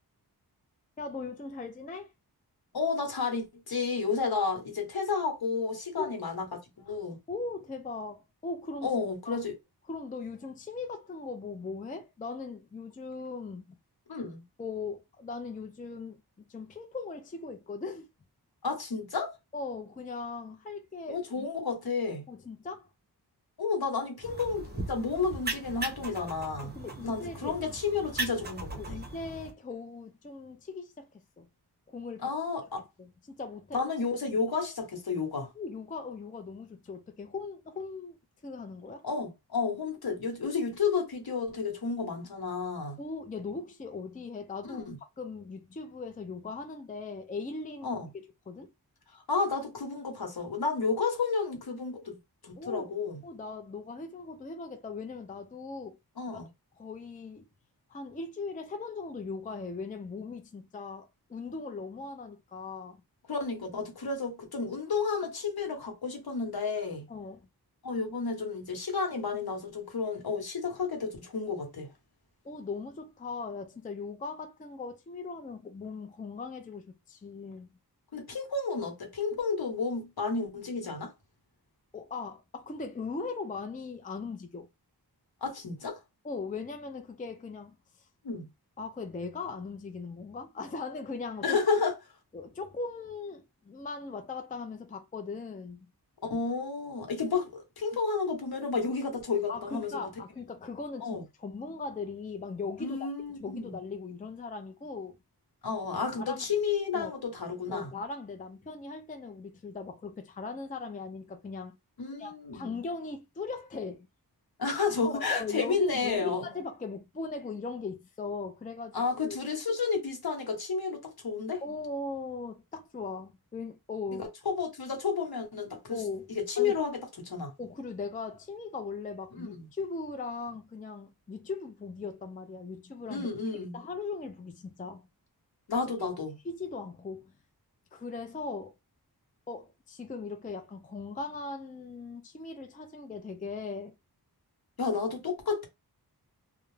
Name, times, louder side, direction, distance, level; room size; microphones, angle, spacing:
voice 1, 1.0-2.1 6.0-6.1 6.9-7.0 7.3-8.9 9.3-9.4 9.9-13.8 14.6-16.2 16.5-18.1 19.5-21.5 22.3-22.9 26.6-27.6 28.8-31.5 31.9-32.3 33.0-33.9 35.6-38.2 38.4-39.1 43.0-44.9 45.2-48.0 48.5-48.7 52.6-52.9 53.2-56.0 56.3-56.4 56.8-57.4 57.9-63.0 64.6-64.7 67.1-67.4 72.4-77.7 81.9-84.7 86.2-87.8 88.8-91.6 92.3-95.9 99.5-103.1 103.4-105.2 106.2-106.5 106.9-107.1 107.7-111.8 112.2-114.1 115.0-119.4 121.6-124.3 125.9-126.8 127.6-133.3 133.7-135.1 136.4-137.3 137.9-138.7 139.5-143.9, left 4 dB, 20° left, 0.4 m, -39 dB
voice 2, 2.7-7.2 8.8-9.5 14.1-14.4 18.6-19.3 21.1-22.2 23.6-26.7 27.0-29.0 32.2-32.8 33.7-35.5 39.0-43.0 44.6-45.0 47.8-48.1 49.1-52.2 52.4-53.2 56.2-56.5 63.3-67.1 67.8-71.9 78.1-81.1 85.4-86.0 88.2-88.5 91.4-91.9 96.2-100.1 101.0-101.2 102.8-103.8 105.6-107.9 112.0-112.7 114.6-116.5 118.9-121.6 124.1-126.0 126.3-127.5 129.3-129.7 133.1-133.8 135.7-136.3 144.8-145.7, left 5 dB, 65° left, 1.0 m, -31 dB
sound 1, 24.2-29.5, right 2 dB, 25° right, 0.5 m, -38 dB
2.4 x 2.0 x 3.1 m
wide cardioid pair, 70°, 39 cm